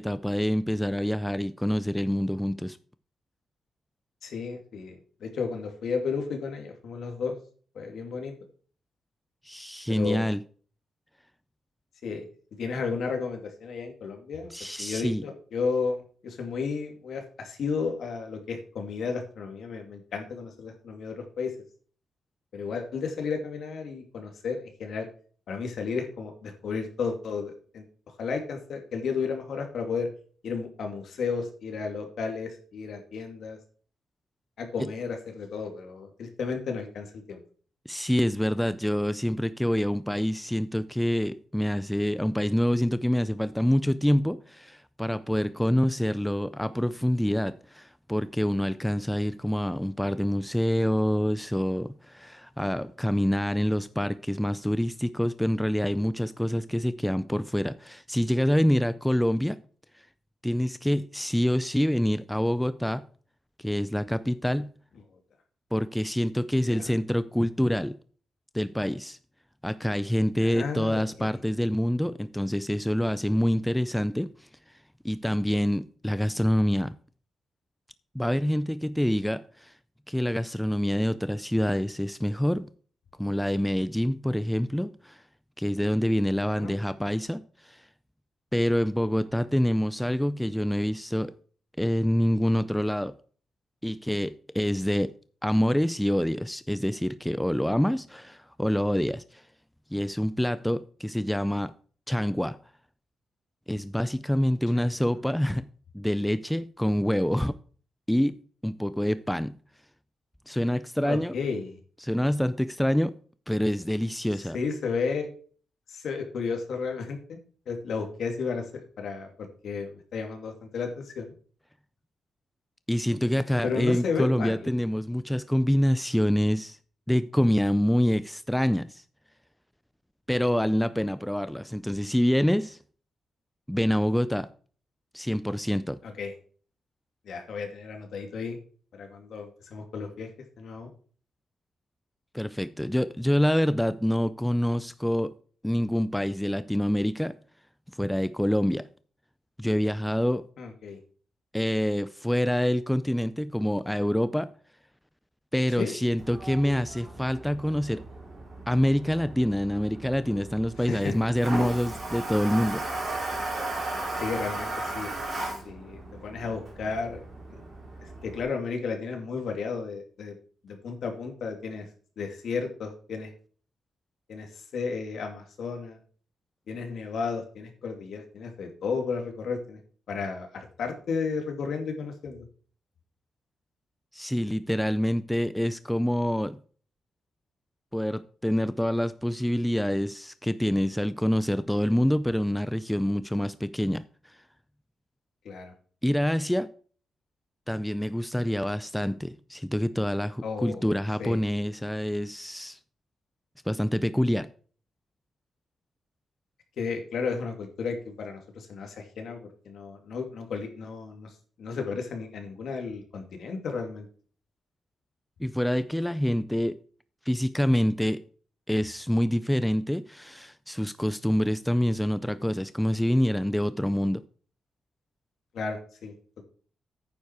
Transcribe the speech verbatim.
etapa de empezar a viajar y conocer el mundo juntos. Sí, sí. De hecho, cuando fui a Perú fui con ella, fuimos los dos, fue bien bonito. Pero Genial. sí, si tienes alguna recomendación allá en Colombia, porque yo he Sí, visto, yo, yo soy muy, muy af- asiduo a lo que es comida, gastronomía, me, me encanta conocer gastronomía de otros países, pero igual de salir a caminar y conocer, en general, para mí salir es como descubrir todo, todo. En- Ojalá alcanzar que el día tuviera más horas para poder ir mu- a museos, ir a locales, ir a tiendas, a e- comer, a hacer de todo, pero tristemente no alcanza el tiempo. sí, es verdad. Yo siempre que voy a un país siento que me hace, a un país nuevo siento que me hace falta mucho tiempo para poder conocerlo a profundidad, porque uno alcanza a ir como a un par de museos o a caminar en los parques más turísticos, pero en realidad hay muchas cosas que se quedan por fuera. Si llegas a venir a Colombia, tienes que sí o sí venir a Bogotá, que es la capital, Bogotá. porque siento que es el ¿Ya? centro cultural del país. Acá hay gente de Ah, todas ok. partes del mundo, entonces eso lo hace muy interesante. Y también la gastronomía. Va a haber gente que te diga que la gastronomía de otras ciudades es mejor, como la de Medellín, por ejemplo, que es de donde viene la Ajá. bandeja paisa. Pero en Bogotá tenemos algo que yo no he visto en ningún otro lado y que es de amores y odios. Es decir, que o lo amas o lo odias. Y es un plato que se llama changua. Es básicamente una Changua. sopa de leche con huevo y un poco de pan. Suena Ok. extraño, suena bastante extraño, pero es deliciosa. Sí, se ve, se ve curioso realmente. Eh, La busqué así para hacer, para, porque me está llamando bastante la atención. Y siento que acá Pero no en se ve Colombia mal. tenemos muchas combinaciones de comida muy extrañas, pero valen la pena probarlas. Entonces, si vienes, ven a Bogotá, cien por ciento. Ok, ya lo voy a tener anotadito ahí para cuando empecemos con los viajes de nuevo. Perfecto. Yo, yo la verdad no conozco ningún país de Latinoamérica fuera de Colombia. Yo he viajado Ok. eh, fuera del continente, como a Europa, pero ¿Sí? siento que me hace falta conocer América Latina. En América Latina están los paisajes más hermosos de todo el mundo. Sí, realmente sí. Si te pones a buscar, es que claro, América Latina es muy variado de, de- de punta a punta. Tienes desiertos, tienes, tienes eh, Amazonas, tienes nevados, tienes cordilleras, tienes de todo para recorrer, tienes para hartarte recorriendo y conociendo. Sí, literalmente es como poder tener todas las posibilidades que tienes al conocer todo el mundo, pero en una región mucho más pequeña. Claro. Ir a Asia también me gustaría bastante. Siento que toda la ju- Oh, cultura sí. japonesa es, es bastante peculiar. Es que, claro, es una cultura que para nosotros se nos hace ajena porque no, no, no, coli- no, no, no se parece a, ni- a ninguna del continente realmente. Y fuera de que la gente físicamente es muy diferente, sus costumbres también son otra cosa. Es como si vinieran de otro mundo. Claro, sí.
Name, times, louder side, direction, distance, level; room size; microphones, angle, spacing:
voice 1, 0.0-2.8 9.4-10.4 14.5-15.2 37.9-59.6 60.4-63.0 63.6-64.7 65.7-68.0 68.5-69.2 69.6-74.3 75.0-76.9 78.1-79.7 80.1-82.6 83.2-85.2 85.6-87.8 88.5-91.3 91.8-93.1 93.8-95.1 95.4-99.4 99.9-101.7 102.1-102.6 103.7-105.6 105.9-107.6 108.1-109.5 110.5-111.3 112.0-113.1 113.5-114.6 122.9-126.8 127.1-129.0 130.3-132.8 133.7-134.5 135.1-136.0 142.3-145.3 145.6-147.3 148.0-148.9 149.6-150.4 151.5-154.5 155.5-158.0 158.7-162.8 184.1-186.6 187.9-194.0 196.0-196.7 197.7-202.8 203.7-204.5 215.4-216.8 217.3-218.2 218.7-224.2, equal, 5° left, 0.3 m, -26 dB
voice 2, 4.2-7.3 7.7-8.3 9.9-10.3 12.0-12.2 12.6-14.5 14.8-21.5 22.5-25.1 25.5-27.8 28.2-30.1 30.4-33.6 34.6-37.4 66.7-67.0 70.4-71.3 86.5-86.7 104.7-104.8 111.0-111.8 114.5-115.3 115.9-117.4 117.7-121.3 123.6-124.7 136.0-136.3 137.3-138.6 138.9-140.3 140.6-140.9 150.6-151.0 155.8-155.9 160.8-161.1 164.2-165.2 165.6-167.2 167.5-167.6 168.0-170.3 170.6-171.9 172.2-173.3 174.3-176.0 176.7-179.8 180.1-182.5 195.4-195.7 200.4-200.9 201.2-201.4 206.8-211.3 211.6-214.1 225.5-226.1, left 5 dB, 65° left, 2.6 m, -33 dB
Toilet flush, 156.2-168.4, right 2 dB, 30° right, 4.4 m, -36 dB
9.5 x 7.2 x 4.7 m
wide cardioid pair, 180°, 0 cm